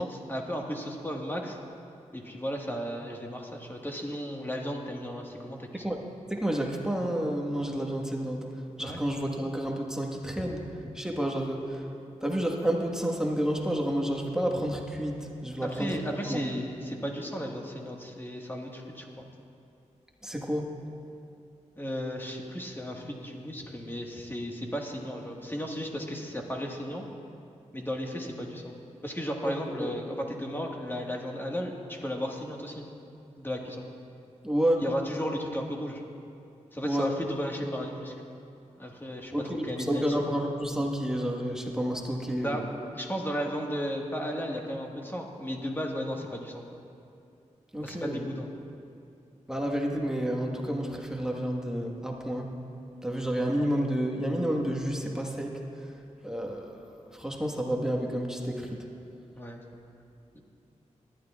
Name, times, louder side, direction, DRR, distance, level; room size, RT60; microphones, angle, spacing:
voice 1, 0.0-1.6 2.1-5.9 8.8-9.0 15.6-19.3 21.8-27.0 27.7-28.7 29.0-32.8 33.4-33.9 34.8-36.0 36.7-38.1 38.8-40.2 42.4-42.6 42.9-46.6 47.8-48.5 59.4-59.6 60.3-60.4, equal, 15° left, 0 dB, 1.5 m, -34 dB
voice 2, 6.3-10.7 10.9-11.8 12.2-16.0 16.3-16.5 20.2-20.7 29.4-29.5 29.8-29.9 34.4-34.8 36.8-37.1 39.3-42.6 47.7-48.2 49.5-52.5 53.0-55.9 56.2-58.8, equal, 5° right, 0 dB, 1.4 m, -30 dB
19.0 x 11.5 x 2.4 m, 2.6 s
cardioid pair, 60°, 13 cm